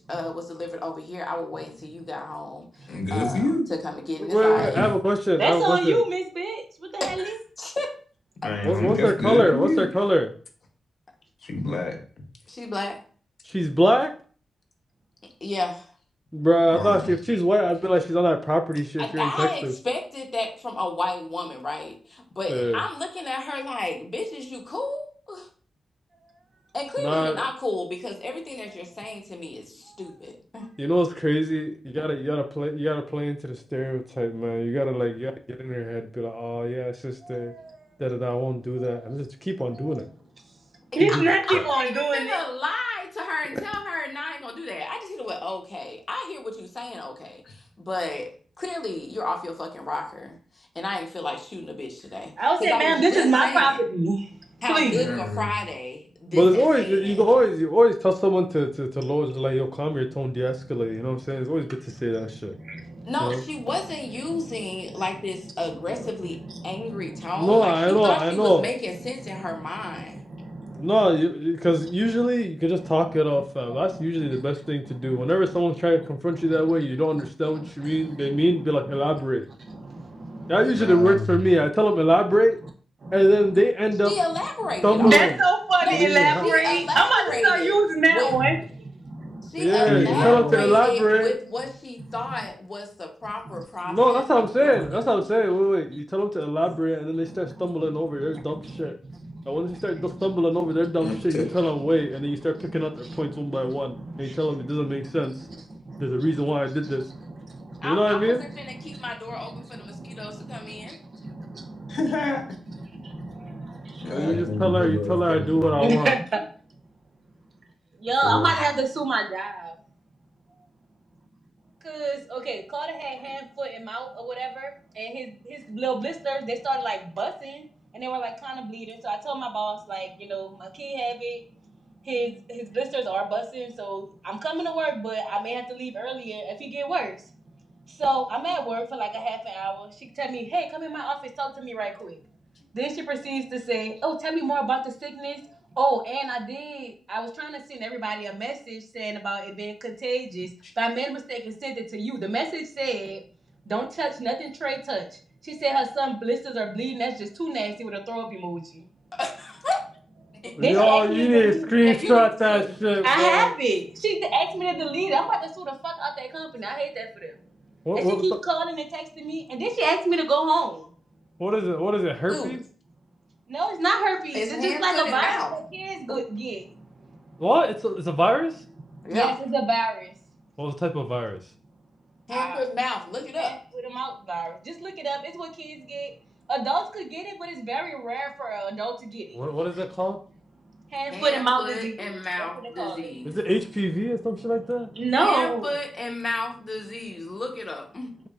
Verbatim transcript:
uh, was delivered over here, I would wait until you got home Good uh, for you. to come and get it. Well, I have a question. That's have a on question. you, Miss Bitch. What the hell is? What, what's her color? What's her color? She black. She black. She's black? Yeah. Bro, I thought she, if she's white, I'd be like she's on that property shit. I, here in I Texas. expected that from a white woman, right? But uh, I'm looking at her like, bitch, is you cool? And clearly nah, you're not cool because everything that you're saying to me is stupid. You know what's crazy? You gotta, you gotta play, you gotta play into the stereotype, man. You gotta like, you gotta get in her head, be like, oh yeah, sister, da da da, I won't do that, and just keep on doing it. Keep not keep on doing it. Lie to her and tell her, "No, I ain't gonna do that." I just hit it with okay. I hear what you're saying, okay, but clearly you're off your fucking rocker, and I didn't feel like shooting a bitch today. I was saying, "Man, this is my property." How good for Friday. But it's always you always you always tell someone to to to lower like yo calm your tone, de-escalate. You know what I'm saying? It's always good to say that shit. No, you know? She wasn't using like this aggressively angry tone. No, like, I know, I she know. Was making sense in her mind. No, because usually you can just talk it off, fam. That's usually the best thing to do. Whenever someone's trying to confront you that way, you don't understand what you mean. They mean be like elaborate. That usually works for me. I tell them elaborate. And then they end up. She elaborated. That's so funny. Elaborate. I'm about to start using that one. She yeah, elaborated elaborate. with what she thought was the proper process. No, that's what I'm saying. That's what I'm saying. Wait, wait. You tell them to elaborate, and then they start stumbling over their dumb shit. And when they start stumbling over their dumb shit, you tell them wait, and then you start picking up their points one by one, and you tell them it doesn't make sense. There's a reason why I did this. You know I, what I mean? I wasn't finna keep my door open for the mosquitoes to come in. You just tell her, you tell her I do what I want. Yo, I'm about to have to sue my job. Cause okay, Carter had hand, foot, and mouth or whatever, and his his little blisters they started like busting, and they were like kind of bleeding. So I told my boss like, you know, my kid have it, his his blisters are busting, so I'm coming to work, but I may have to leave earlier if he get worse. So I'm at work for like a half an hour. She tell me, hey, come in my office, talk to me right quick. Then she proceeds to say, oh, tell me more about the sickness. Oh, and I did, I was trying to send everybody a message saying about it being contagious, but I made a mistake and sent it to you. The message said, don't touch nothing Trey touch. She said her son blisters are bleeding. That's just too nasty with a throw up emoji. Yo, you need to screenshot that shit, I bro. have it. She asked me to delete it. I'm about to sue the fuck out that company. I hate that for them. What, and she keeps the... calling and texting me, and then she asked me to go home. What is it? What is it? Herpes? No, it's not herpes. It's, it's just like a virus that kids get. What? It's a, it's a virus? Yeah. Yes, it's a virus. What type of virus? Hand, foot, mouth. Look it up. With a mouth virus. Just look it up. It's what kids get. Adults could get it, but it's very rare for an adult to get it. What, what is it called? Hand, foot, and mouth disease. And mouth disease. Is it H P V or some shit like that? No. Hand, foot, and mouth disease. Look it up.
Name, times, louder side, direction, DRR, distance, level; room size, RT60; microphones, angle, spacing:
voice 1, 0.0-4.8 7.0-7.9 12.5-13.0 15.4-15.9 19.0-25.5 26.7-30.7 41.1-47.4 47.8-48.3 48.6-52.3 52.6-53.8 54.6-57.3 63.0-66.4 66.6-70.2 84.0-85.1 85.8-86.0 86.4-87.8 88.1-88.3 89.4-95.0 107.8-111.0 118.4-118.7 123.2-123.4 159.1-159.8 160.4-160.9 161.8-162.7 172.3-172.5 174.3-175.5 176.1-176.2 179.0-179.3 182.3-183.5 191.1-193.4 195.2-198.1, left 2 dB, 40° left, 3 dB, 0.9 m, -31 dB
voice 2, 2.9-3.7 4.5-4.8 8.4-9.9 11.4-12.0 16.7-17.1 31.6-31.7 34.1-34.3 47.4-47.5 54.9-55.5 77.9-78.0 80.6-81.4 88.3-88.5 89.9-90.7 101.0-101.5 111.9-112.5 114.0-115.7 118.2-118.5 150.6-150.7 189.7-189.8, left 2 dB, 70° left, 3 dB, 0.7 m, -27 dB
voice 3, 4.2-6.0 8.6-10.3 13.4-14.1 16.3-19.7 22.5-22.8 27.0-27.4 30.8-37.5 38.0-40.0 41.1-41.2 56.3-62.5 63.2-63.4 67.4-68.7 70.7-79.5 80.5-82.6 83.1-84.1 84.8-85.3 86.0-86.4 89.6-91.3 93.9-99.0 99.5-105.3 106.0-107.0 107.8-108.4 114.1-116.1 160.6-163.5 167.9-168.2 171.4-172.6 177.4-178.5 180.6-181.4 189.4-190.2 193.2-194.9, equal, ahead, 5 dB, 0.3 m, -23 dB
voice 4, 5.4-7.4 29.9-30.0 37.2-38.0 38.8-39.1 39.6-40.0 41.0-42.4 52.4-54.3 54.7-55.1 62.1-63.1 64.3-64.6 64.9-65.0 66.5-67.3 69.8-70.9 72.8-72.9 73.7-74.0 74.3-74.4 74.8-75.3 76.4-76.6 77.1-77.3 77.5-78.5 79.7-80.6 83.0-83.2 85.0-89.5 93.5-93.6 94.8-94.9 97.2-100.3 100.6-100.7 101.0-101.3 102.5-105.1 105.7-106.4 106.8-107.9 108.7-109.1 109.5-112.0 112.9-114.9 115.7-116.4 118.0-119.7 121.8-127.6 127.9-131.4 132.1-137.2 137.9-139.9 140.2-142.2 142.7-145.4 145.8-150.5 150.8-153.2 153.7-155.1 155.4-158.8 160.6-161.7 163.0-167.3 167.9-170.8 173.5-176.6 179.1-180.1 182.3-182.6 183.4-183.5 183.8-186.1 186.5-189.4 190.9-192.5 192.8-193.1 194.9-195.7, right 3 dB, 55° right, 4 dB, 0.6 m, -27 dB
4.7 x 2.4 x 2.4 m, 0.42 s
cardioid pair, 55°, 0 cm